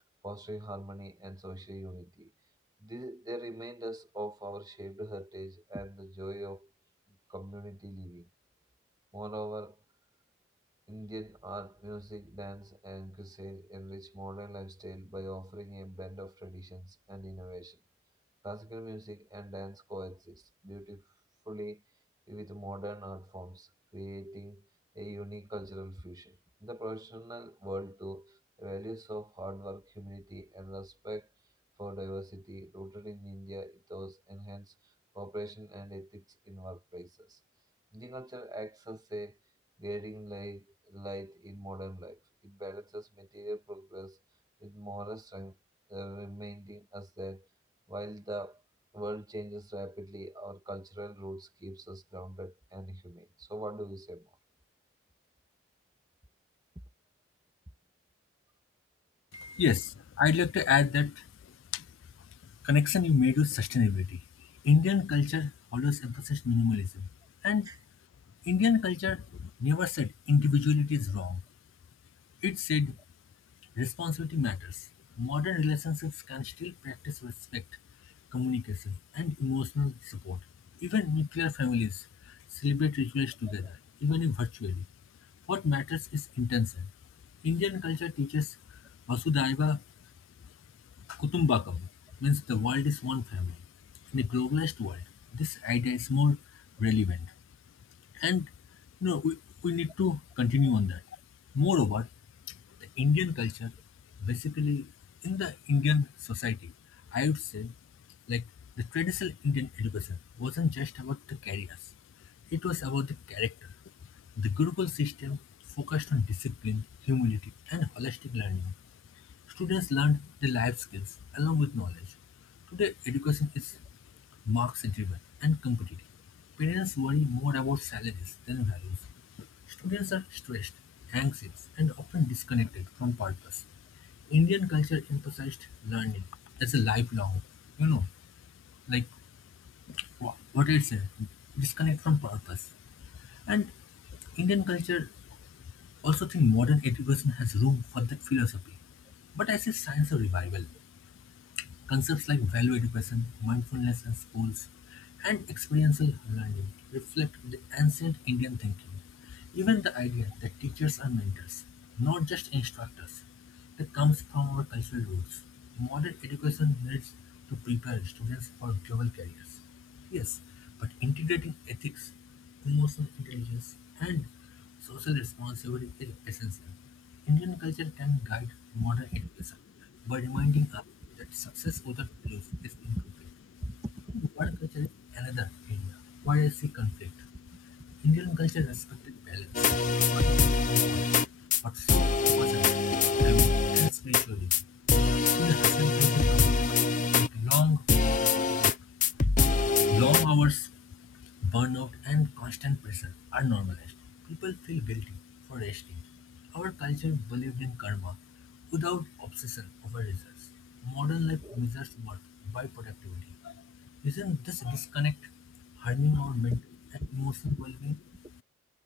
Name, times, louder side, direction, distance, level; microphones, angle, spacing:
voice 1, 0.2-2.3 2.8-6.7 7.3-8.3 9.1-9.8 10.9-17.8 18.4-21.1 21.4-21.8 22.3-24.7 24.9-31.3 31.8-37.4 37.9-39.4 39.8-44.2 44.6-45.6 45.9-47.5 47.9-48.6 48.9-54.3 59.3-59.9 67.6-67.8 179.1-179.5 180.4-180.6 181.6-181.8 182.2-182.6 183.0-183.1 183.6-184.6 189.7-190.1 211.4-211.6 216.5-216.6 217.0-217.1, right 1 dB, 20° right, 1.7 m, -42 dB
voice 2, 59.6-61.9 62.6-64.2 64.6-67.1 67.4-67.7 68.4-71.4 72.4-72.9 73.8-74.9 75.2-77.6 78.3-80.4 80.8-84.9 85.5-86.9 87.4-88.6 89.1-89.8 91.1-91.9 92.2-93.6 94.1-95.0 95.3-96.4 96.8-97.3 98.1-98.5 99.0-101.0 101.5-102.1 102.5-103.7 104.2-104.9 105.2-106.7 107.1-107.7 108.3-108.5 108.8-111.8 112.5-113.7 114.4-115.4 115.8-118.7 119.6-122.2 122.7-123.8 124.5-126.0 126.6-129.0 129.4-130.7 131.1-133.7 134.0-136.3 136.6-137.5 137.8-138.1 138.9-139.2 139.9-141.3 141.5-148.8 149.3-150.7 151.5-179.1 180.0-180.7 181.2-181.7 182.3-182.4 183.5-183.6 184.1-184.5 184.8-188.7 189.1-189.7 190.1-192.5 192.8-216.6 217.0-217.6 217.8-218.2, left 6 dB, 80° left, 0.4 m, -30 dB
sound 1, 189.5-191.3 191.5-191.6 191.9-194.2 194.5-194.6 194.9-197.6 197.9-198.7 199.0-200.3, left 5 dB, 40° left, 0.6 m, -24 dB
head